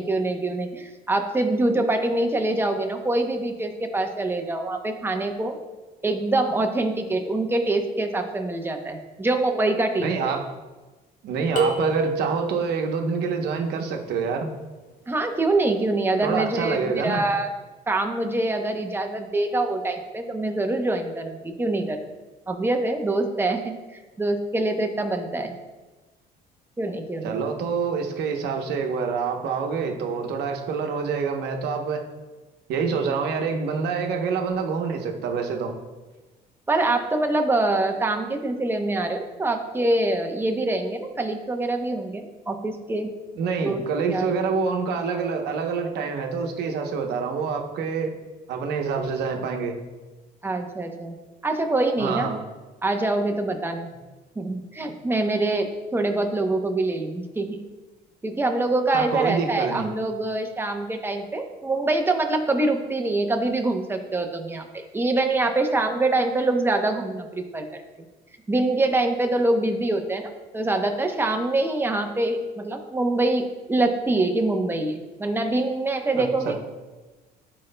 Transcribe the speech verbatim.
क्यों नहीं क्यों नहीं। आप सिर्फ जूह चौपाटी में ही चले जाओगे ना, कोई भी बीचेस के पास चले जाओ, वहाँ पे खाने को एकदम ऑथेंटिकेट उनके टेस्ट के हिसाब से मिल जाता है, जो मुंबई का नहीं टेस्ट है। आप नहीं आप अगर चाहो तो एक दो दिन के लिए ज्वाइन कर सकते हो यार। हाँ क्यों नहीं क्यों नहीं, अगर थोड़ा अच्छा मुझे लगेगा मेरा ना। काम मुझे अगर इजाजत देगा वो टाइम पे तो मैं जरूर ज्वाइन करूंगी, क्यों नहीं करूंगी। ऑब्वियस है, दोस्त है दोस्त के लिए तो इतना बनता है, क्यों नहीं क्यों नहीं। चलो तो इसके हिसाब से एक बार आप आओगे तो और थोड़ा एक्सप्लोर हो जाएगा। मैं तो आप यही सोच रहा हूँ यार, एक बंदा एक अकेला बंदा घूम नहीं सकता वैसे तो। पर आप तो मतलब अ, काम के सिलसिले में आ रहे हो तो आपके ये भी रहेंगे ना, कलीग्स वगैरह भी होंगे ऑफिस के नहीं, दोस्त कलीग्स या। वगैरह वो उनका अलग अलग अलग अलग टाइम है, तो उसके हिसाब से बता रहा हूँ, वो आपके अपने हिसाब से जा पाएंगे। अच्छा अच्छा। अच्छा कोई नहीं ना, हाँ आ जाओगे तो बताना मैं मेरे थोड़े बहुत लोगों को भी ले लूंगी क्योंकि हम लोगों का हाँ, ऐसा कोई रहता है, दिक्कत हम नहीं। लोग शाम के टाइम पे, मुंबई तो मतलब कभी रुकती नहीं है, कभी भी घूम सकते हो तुम यहाँ पे। इवन यहाँ पे शाम के टाइम पे लोग ज्यादा घूमना प्रिफर करते हैं, दिन के टाइम पे तो लोग बिजी होते हैं ना, तो ज्यादातर शाम में ही यहाँ पे मतलब मुंबई लगती है कि मुंबई है, वरना दिन में ऐसे अच्छा देखोगे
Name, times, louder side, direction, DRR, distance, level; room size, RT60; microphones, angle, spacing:
voice 1, 0.0-5.6 6.0-10.3 15.1-17.5 17.9-22.0 22.5-23.7 24.2-25.5 26.8-27.4 36.7-43.1 43.6-43.8 44.1-44.3 50.4-51.2 51.4-52.3 52.8-53.9 54.4-57.6 58.2-67.6 68.5-76.6, right 2 dB, 15° right, 4 dB, 0.8 m, -25 dB
voice 2, 10.0-10.4 11.2-14.5 16.2-17.2 27.2-32.0 32.7-35.7 43.3-48.1 48.5-49.8 52.0-52.4 58.9-59.9 76.2-76.6, right 5 dB, 75° right, 3 dB, 0.9 m, -26 dB
sound 1, 11.6-12.7, right 3 dB, 50° left, 1.3 m, -25 dB
11.5 x 4.4 x 2.2 m, 1.2 s
cardioid pair, 110°, 17 cm